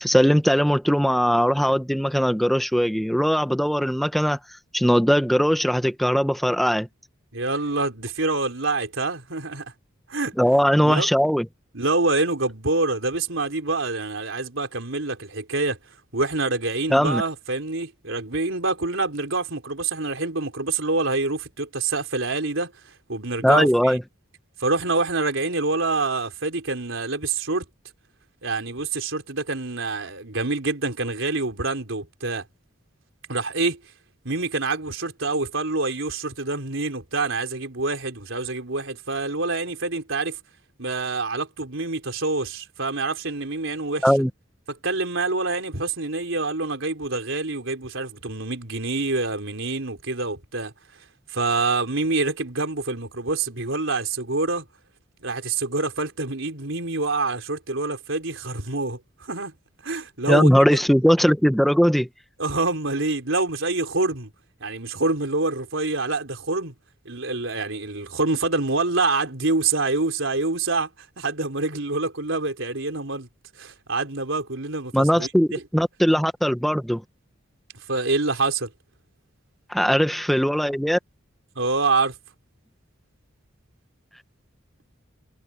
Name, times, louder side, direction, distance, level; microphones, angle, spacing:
voice 1, 0.0-4.4 4.7-6.9 10.4-11.5 16.9-17.2 23.4-24.0 44.0-44.3 60.3-62.1 74.9-75.5 75.7-77.0 79.7-81.0, equal, ahead, 1.0 m, -19 dB
voice 2, 7.3-9.7 10.1-10.3 10.8-11.1 11.7-15.8 16.1-22.7 23.1-24.0 24.6-27.7 28.4-32.4 33.3-33.8 34.2-40.4 40.8-44.0 44.8-50.7 51.3-54.6 55.2-59.0 59.3-59.5 59.8-60.5 62.4-64.3 64.6-66.7 67.0-70.9 71.2-73.3 73.6-75.6 77.9-78.7 81.6-82.1, right 3 dB, 75° right, 4.1 m, -26 dB
head